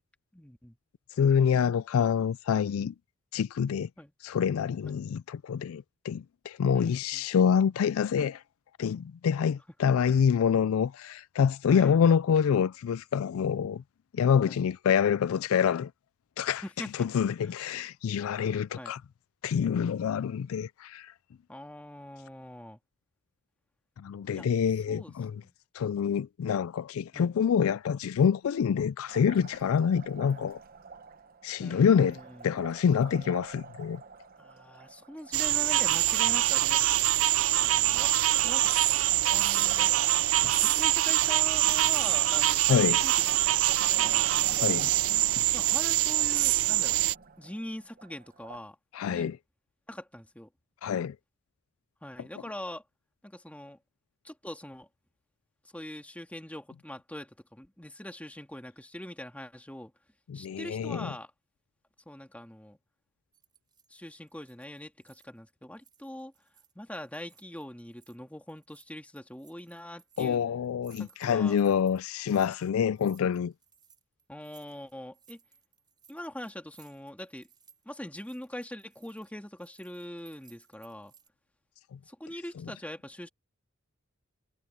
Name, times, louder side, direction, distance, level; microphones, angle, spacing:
voice 1, 0.3-0.8 4.0-4.1 4.8-5.0 6.7-7.3 11.7-12.0 14.5-14.6 16.6-17.1 17.4-17.8 18.8-18.9 21.5-22.8 24.3-24.5 24.9-25.5 27.1-27.3 31.6-32.6 34.4-37.3 37.6-38.9 39.3-39.9 40.6-43.6 44.0-47.0 47.4-49.3 49.9-50.5 52.0-52.8 53.2-53.8 54.2-54.9 55.7-59.9 60.3-61.3 62.1-62.8 63.9-66.3 66.8-70.4 71.0-71.6 74.3-75.4 76.1-77.5 77.9-81.1 82.1-83.3, left 1 dB, 5° left, 2.0 m, -43 dB
voice 2, 1.2-2.9 3.3-3.9 4.2-8.4 8.8-13.8 14.1-15.9 16.4-16.6 16.9-19.0 19.4-21.1 24.0-25.4 25.7-30.6 31.4-32.2 32.4-34.0 40.4-40.5 42.7-43.0 44.6-44.9 48.9-49.4 50.8-51.1 60.3-61.1 70.2-73.5, left 7 dB, 85° left, 0.3 m, -26 dB
Liquid, 29.1-48.6, right 4 dB, 45° right, 0.9 m, -47 dB
sound 1, 35.3-47.2, right 15 dB, 75° right, 0.5 m, -24 dB
sound 2, 63.3-65.5 65.8-68.2 68.5-81.3, right 6 dB, 20° right, 3.6 m, -61 dB
head